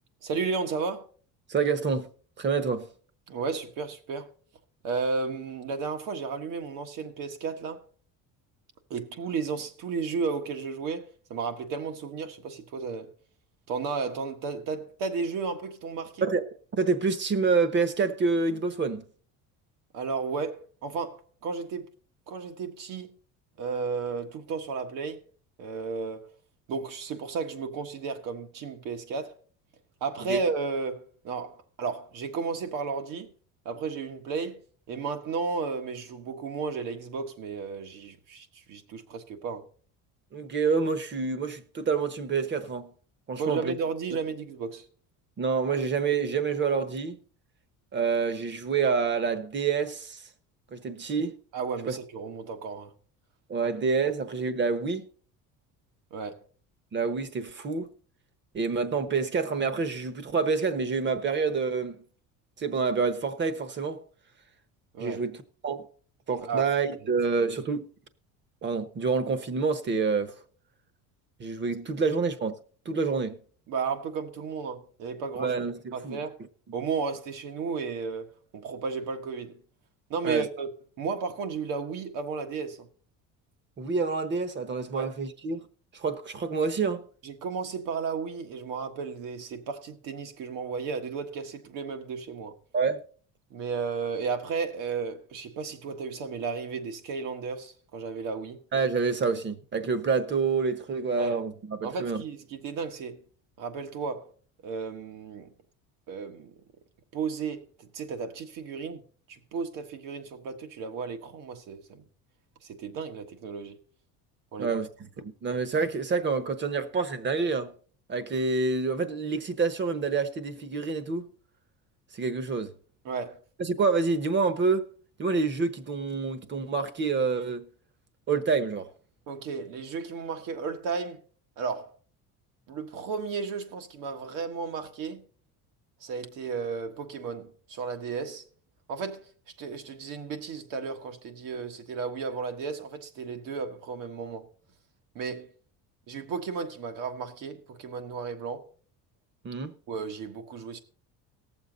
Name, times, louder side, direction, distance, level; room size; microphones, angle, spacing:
voice 1, 0.2-1.1 3.3-4.3 4.8-7.8 8.9-13.1 13.7-16.3 19.9-21.9 22.3-23.2 23.6-25.2 25.6-26.3 26.7-29.4 30.0-33.3 33.6-34.6 34.9-39.6 43.4-44.8 51.5-52.9 56.1-56.4 64.9-65.2 66.4-66.7 67.0-67.1 73.7-75.5 75.9-76.4 76.7-79.6 80.1-80.7 81.0-82.9 84.9-85.1 87.2-92.5 93.5-98.6 101.2-101.4 101.8-103.2 103.6-104.3 104.6-105.5 106.1-106.5 107.1-109.0 109.3-112.0 112.6-113.8 114.5-114.7 123.0-123.4 129.3-131.2 131.6-131.9 132.7-135.2 136.0-138.4 138.9-139.3 139.6-144.5 145.1-145.5 146.1-148.6 149.9-150.8, right 5 dB, 70° right, 1.6 m, -33 dB
voice 2, 1.5-2.1 2.4-2.9 16.2-16.5 16.7-19.0 30.3-30.4 40.3-42.9 43.3-43.7 45.4-47.2 47.9-50.2 50.7-51.4 51.9-52.0 53.5-55.1 56.9-57.9 58.5-62.0 62.6-64.0 65.0-65.9 66.3-67.9 68.6-70.3 71.4-72.6 72.8-73.4 75.4-76.2 80.2-80.5 83.8-85.6 85.9-87.0 92.7-93.0 98.7-102.2 114.6-117.7 118.1-121.3 122.1-122.7 123.6-124.9 125.2-127.7 128.3-128.9 149.4-149.7, right 4 dB, 35° right, 1.1 m, -27 dB
18.5 x 7.1 x 3.9 m
cardioid pair, 125°, 33 cm